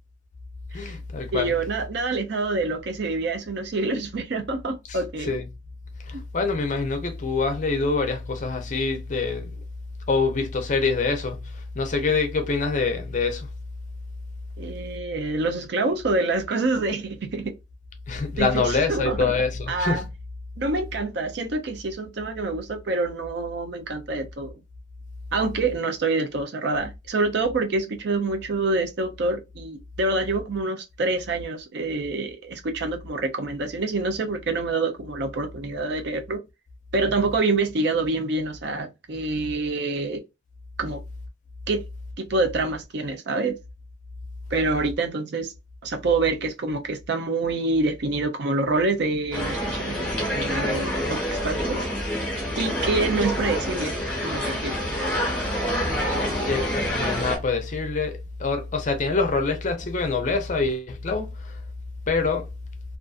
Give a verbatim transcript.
Tal Y cual. yo, na- nada alejado de lo que se vivía hace unos siglos, pero ok. Sí. Bueno, me imagino que tú has leído varias cosas así de, o visto series de eso. No sé qué, qué opinas de, de eso. Eh, ¿los esclavos o de las cosas de, de La nobleza y todo ficción? eso. Ah, no me encanta. Siento que sí es un tema que me gusta, pero no me encanta de todo. Aunque no estoy del todo cerrada. Sobre todo porque he escuchado mucho de este autor y de verdad llevo como unos tres años eh, escuchando como recomendaciones y no sé por qué no me he dado como la oportunidad de leerlo, pero tampoco había investigado bien bien, o sea, que como qué tipo de tramas tiene, ¿sabes? Pero ahorita entonces, o sea, puedo ver que es como que está muy definido como los roles de, de los personajes y que no es predecible, como de que Sí, exacto, no es nada predecible. O, o sea, tiene los roles clásicos de nobleza y esclavo, pero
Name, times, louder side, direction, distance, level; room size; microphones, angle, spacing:
voice 1, 0.7-1.5 4.9-5.4 6.0-9.6 10.1-11.4 11.7-13.5 18.1-20.1 56.4-61.6 62.1-62.5, left 4 dB, 40° left, 0.5 m, -25 dB
voice 2, 1.3-5.3 14.6-17.5 18.4-19.3 19.7-20.0 20.6-24.5 25.3-36.4 36.9-40.2 40.8-41.0 41.7-41.8 42.2-43.5 44.5-45.5 45.8-51.9 52.6-54.8 56.1-56.5, right 3 dB, 55° right, 0.5 m, -26 dB
sound 1, 49.3-57.4, equal, 5° left, 0.9 m, -27 dB
2.4 x 2.4 x 2.4 m
head